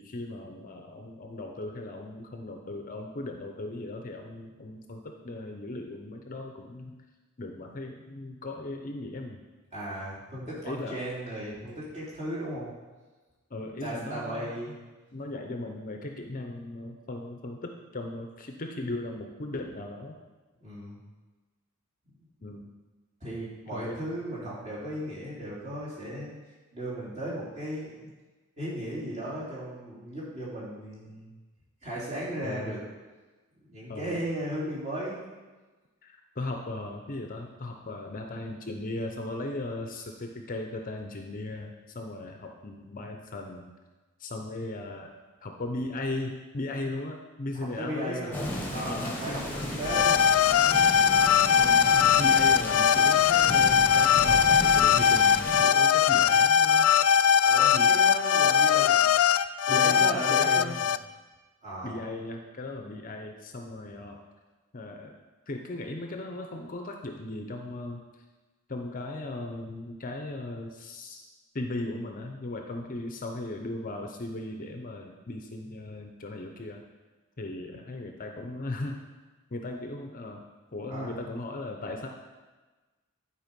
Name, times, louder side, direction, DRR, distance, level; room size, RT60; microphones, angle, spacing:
voice 1, 0.0-7.0 7.4-9.4 10.6-11.0 13.5-14.6 15.1-20.2 22.4-22.7 23.7-24.0 32.4-32.8 33.9-34.2 36.0-43.7 44.2-45.1 45.4-48.3 48.8-49.8 51.6-56.9 57.7-57.9 59.7-60.8 61.8-64.2 64.7-65.1 65.5-68.0 68.7-71.2 71.5-76.8 77.4-79.0 79.5-80.4 80.7-82.1, left 2 dB, 40° left, 3 dB, 0.7 m, -37 dB
voice 2, 9.7-12.7 13.8-14.8 20.6-21.0 22.2-22.3 23.2-26.3 26.7-28.1 28.6-31.3 31.8-32.8 33.7-35.2 47.8-50.3 57.4-59.0 59.7-60.7 61.6-62.0 80.9-81.2, right 1 dB, 30° right, -8 dB, 3.0 m, -36 dB
sound 1, 48.3-55.6, left 1 dB, 10° left, 1.2 m, -35 dB
North Egypt, 49.8-61.0, left 8 dB, 70° left, 0.3 m, -21 dB
11.0 x 4.7 x 5.2 m, 1.3 s
head